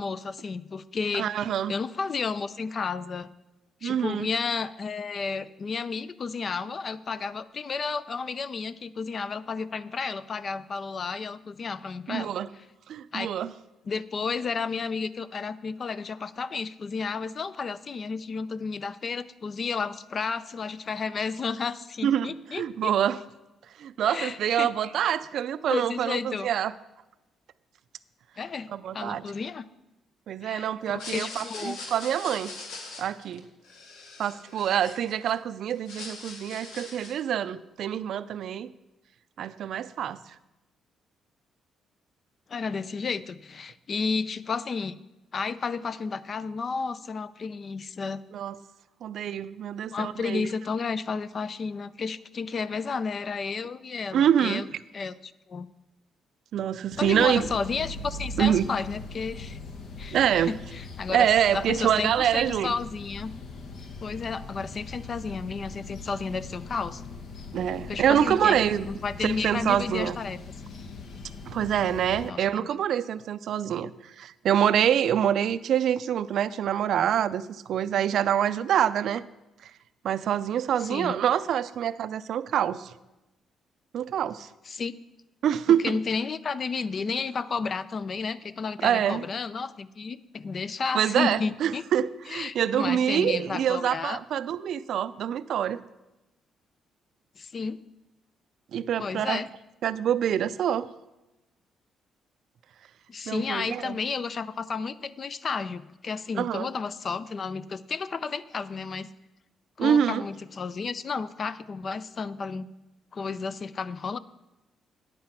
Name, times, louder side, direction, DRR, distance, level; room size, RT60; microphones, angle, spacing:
voice 1, 0.0-1.3 1.7-3.3 3.8-12.3 13.1-13.3 13.9-22.9 24.0-24.7 25.7-26.5 28.4-29.6 30.4-31.8 42.5-45.0 45.3-48.2 49.9-54.6 54.9-55.7 57.0-59.6 60.0-61.3 61.5-63.3 64.0-67.0 67.9-68.6 68.9-70.4 72.3-72.7 80.8-81.1 84.7-85.0 85.8-91.8 92.3-94.2 97.4-97.8 99.0-99.5 103.1-109.1 109.8-112.7 113.1-114.2, left 5 dB, 40° left, 16 dB, 0.4 m, -32 dB
voice 2, 1.1-1.7 3.8-4.3 12.1-12.5 12.9-13.5 22.0-23.2 23.8-26.7 28.7-29.2 30.3-32.5 33.0-33.5 34.2-38.7 39.4-40.2 48.3-48.6 49.0-50.5 54.1-54.6 56.5-57.5 58.4-58.7 60.1-60.6 61.1-62.7 67.5-68.9 69.2-70.2 71.5-79.2 79.6-79.7 80.0-82.9 83.9-84.5 85.4-86.0 88.8-89.3 90.9-95.8 98.7-99.4 99.8-100.9 103.3-104.0 106.3-106.7 109.8-110.2, right 9 dB, 70° right, 14 dB, 0.4 m, -26 dB
얼음흔드는쪼로록, 30.9-35.3 35.7-37.3, left 3 dB, 90° left, 1.8 m, -42 dB
sound 1, 56.9-72.3, left 3 dB, 65° left, 1.1 m, -41 dB
9.7 x 7.7 x 5.7 m, 0.99 s
cardioid pair, 110°, 0 cm